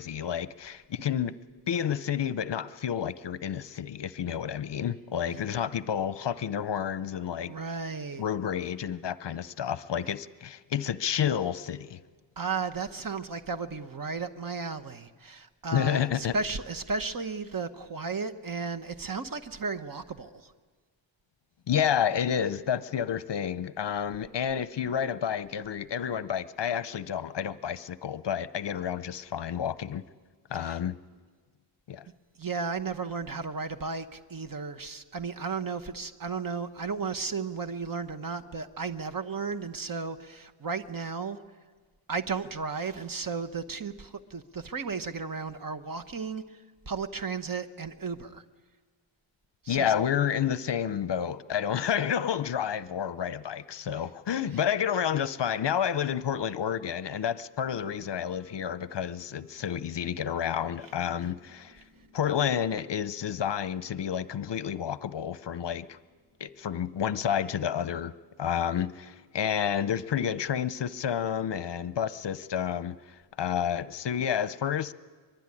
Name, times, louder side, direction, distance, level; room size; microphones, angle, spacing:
voice 1, 0.0-1.4 1.7-7.5 8.2-12.0 15.7-16.4 21.7-30.0 30.5-31.0 31.9-32.0 49.7-61.8 62.1-66.0 66.4-68.1 68.4-74.9, left 8 dB, 60° left, 0.7 m, -30 dB
voice 2, 7.4-8.2 12.4-20.5 30.5-30.8 32.4-41.4 42.1-46.4 46.9-48.4 49.6-49.9, right 4 dB, 45° right, 1.1 m, -34 dB
sound 1, 57.6-67.1, left 1 dB, ahead, 4.9 m, -62 dB
23.0 x 23.0 x 9.8 m
wide cardioid pair, 165°, 49 cm